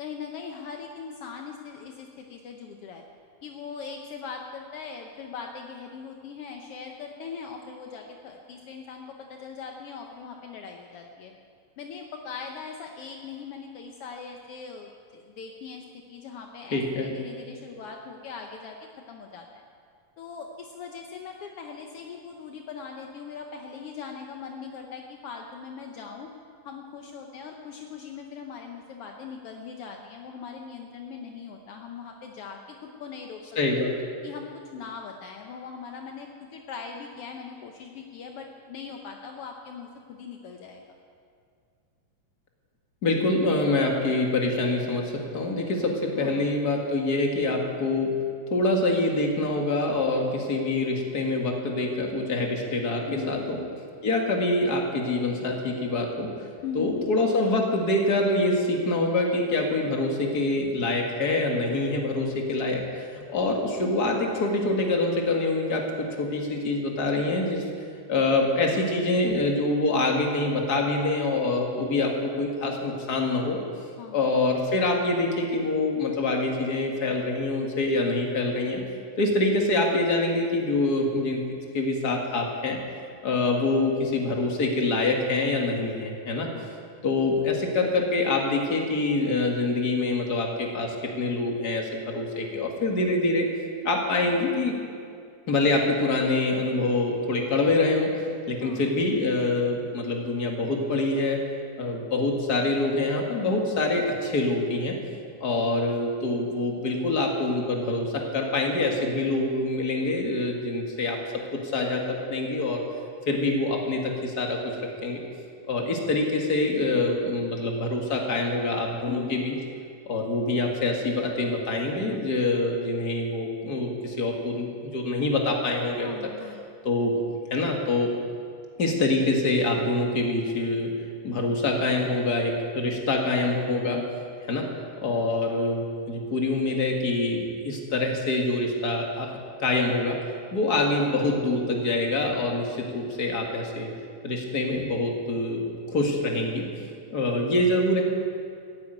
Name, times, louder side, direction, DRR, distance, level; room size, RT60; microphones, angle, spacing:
voice 1, 0.0-3.0 3.4-11.3 11.8-19.7 20.2-26.3 26.6-33.4 34.2-40.8 46.2-46.5 53.1-53.7 56.6-57.1 74.0-74.2 86.5-86.8 98.6-98.9 119.1-119.5 126.0-126.6 133.8-134.1, left 6 dB, 75° left, 2 dB, 1.4 m, -40 dB
voice 2, 16.7-17.1 33.6-33.9 43.0-48.2 48.5-53.4 54.0-56.3 56.7-67.6 68.1-73.6 74.1-78.8 79.2-81.4 81.7-82.8 83.2-86.5 87.0-93.5 93.8-94.7 95.5-101.4 101.8-105.0 105.4-111.2 111.5-112.8 113.3-114.7 115.0-115.2 115.7-119.6 120.1-126.1 126.8-127.1 127.5-128.1 128.8-130.9 131.2-134.0 134.5-134.7 135.0-139.3 139.6-140.2 140.5-143.9 144.2-146.7 147.1-148.0, left 2 dB, 35° left, 1 dB, 2.0 m, -25 dB
14.0 x 11.0 x 9.2 m, 2.3 s
omnidirectional pair, 3.8 m